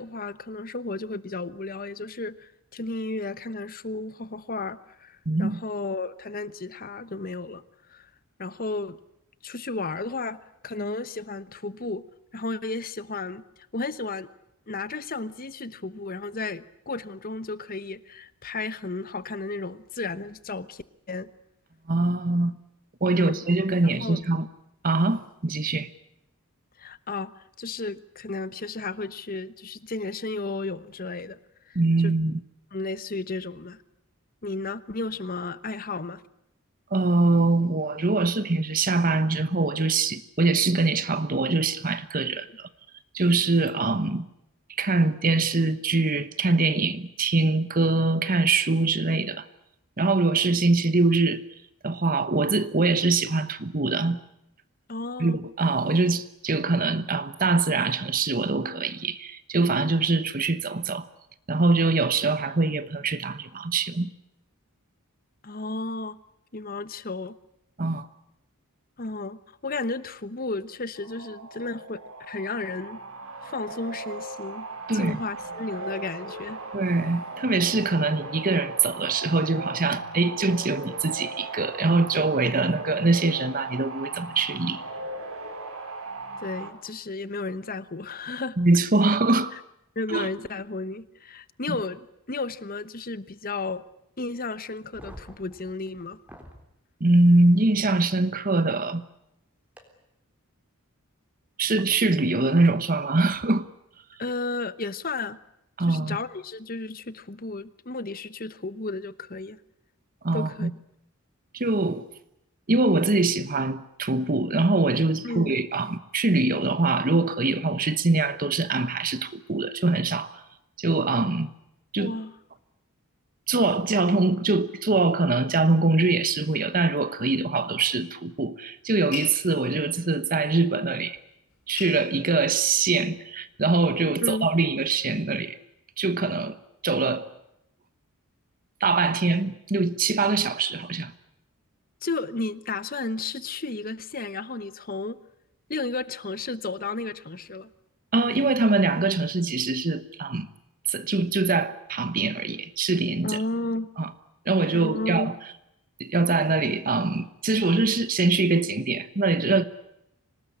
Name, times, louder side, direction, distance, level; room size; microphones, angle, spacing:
voice 1, 0.0-7.6 7.9-8.1 8.4-9.0 9.4-10.4 10.6-12.0 12.3-13.4 13.7-14.3 14.7-21.3 23.1-23.4 23.8-24.2 26.8-31.4 31.7-32.1 32.7-33.8 34.4-36.2 42.3-42.5 54.9-55.4 65.4-66.2 66.5-67.4 69.0-72.0 72.3-73.0 73.4-74.7 74.9-76.6 86.4-88.6 90.0-93.8 94.2-96.2 104.2-105.4 105.8-109.6 110.3-110.7 115.2-115.5 122.0-122.3 134.2-134.5 142.0-145.2 145.7-147.7 153.2-153.9 154.7-155.3, left 3 dB, 40° left, 1.0 m, -33 dB
voice 2, 5.3-5.6 21.9-22.5 23.0-24.5 24.8-25.9 31.7-32.4 36.9-42.7 43.1-44.3 44.8-49.5 50.0-51.4 51.8-54.2 55.2-61.1 61.5-64.1 67.8-68.1 74.9-75.2 76.7-84.8 88.6-89.5 90.1-90.3 91.7-91.8 97.0-99.0 101.6-103.7 105.8-106.2 110.2-110.7 111.5-112.0 112.7-120.4 120.8-121.5 121.9-122.1 123.5-131.2 131.7-135.6 136.0-136.6 136.8-137.3 138.8-141.1 148.1-150.5 150.9-153.4 154.0-154.1 154.4-155.3 156.0-159.6, right 3 dB, 40° right, 1.1 m, -23 dB
sound 1, 71.0-86.7, right 2 dB, 70° right, 4.1 m, -38 dB
sound 2, 94.8-96.6 98.0-98.1 99.8-99.9 101.8-101.9 103.3-103.4, equal, 5° right, 3.7 m, -47 dB
Echo in a Buddhist temple, 129.1-130.1 131.2-131.3 131.5-133.2 133.6-134.3, left 9 dB, 75° left, 3.8 m, -38 dB
25.5 x 19.0 x 9.9 m
head